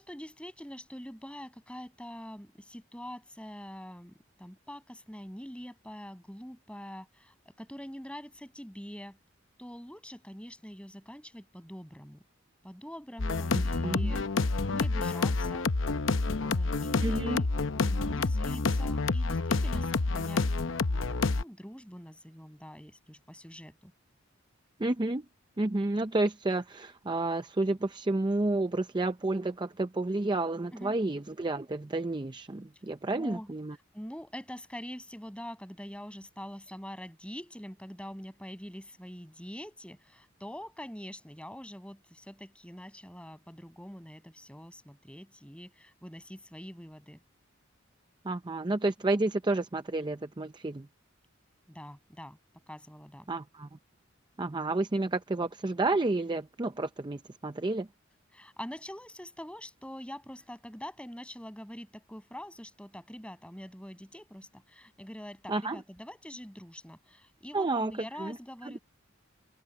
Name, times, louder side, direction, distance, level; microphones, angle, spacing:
voice 1, 0.0-9.2 9.6-12.2 12.6-15.7 16.4-17.5 17.7-20.5 20.8-21.0 21.4-23.9 30.7-31.0 33.1-33.5 33.9-47.2 51.7-52.4 52.7-53.3 58.3-68.8, equal, 5° left, 7.7 m, -45 dB
sound 1, 13.2-21.4, left 3 dB, 70° left, 0.8 m, -28 dB
voice 2, 13.5-14.2 17.0-17.4 24.8-25.3 25.6-33.7 48.2-50.9 53.3-53.7 54.4-57.9 65.5-65.8 67.5-68.4 68.6-68.8, right 2 dB, 25° right, 0.6 m, -30 dB
head